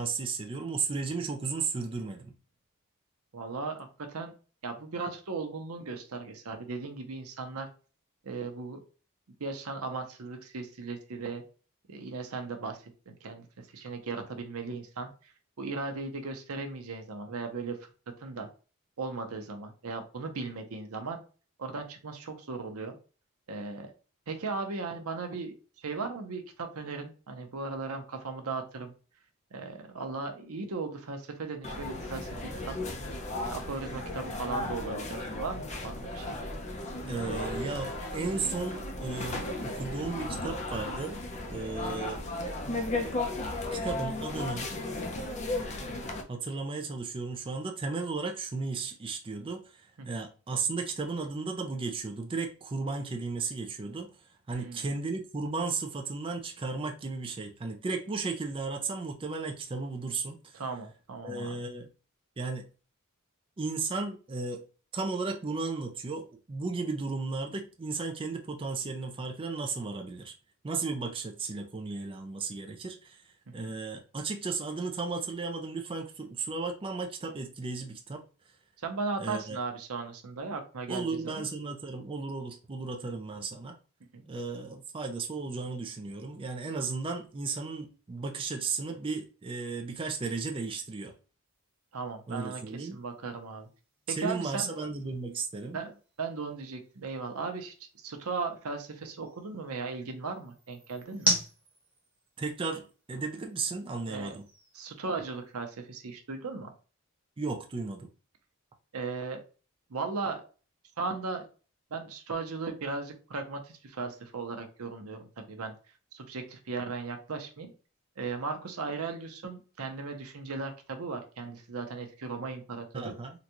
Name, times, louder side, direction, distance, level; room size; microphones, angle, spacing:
voice 1, 0.0-2.3 37.1-41.2 41.5-42.2 43.7-44.7 46.3-54.1 54.5-60.6 61.2-61.9 62.4-62.7 63.6-64.6 64.9-70.3 70.6-73.2 73.5-78.2 79.2-79.6 80.9-83.7 84.3-91.1 92.3-93.0 94.1-95.8 102.4-104.5 107.4-108.1 122.9-123.3, right 4 dB, 25° right, 0.4 m, -35 dB
voice 2, 3.3-4.3 4.6-7.7 8.2-8.8 9.4-11.4 11.9-15.1 15.6-17.8 18.2-18.5 19.0-21.2 21.6-23.0 23.5-23.9 24.3-28.9 29.5-32.7 33.4-36.4 50.0-50.2 54.5-54.9 60.5-61.6 73.5-73.7 78.8-81.5 84.1-84.2 91.9-93.7 94.1-94.7 95.7-101.3 104.1-104.4 104.7-106.7 108.9-109.4 109.9-110.4 111.0-111.5 111.9-115.7 116.1-117.7 118.2-123.2, right 4 dB, 85° right, 0.8 m, -37 dB
sound 1, 31.6-46.2, left 2 dB, 30° left, 0.5 m, -35 dB
sound 2, 91.5-105.7, right 1 dB, 5° right, 1.0 m, -40 dB
3.9 x 2.3 x 2.9 m
head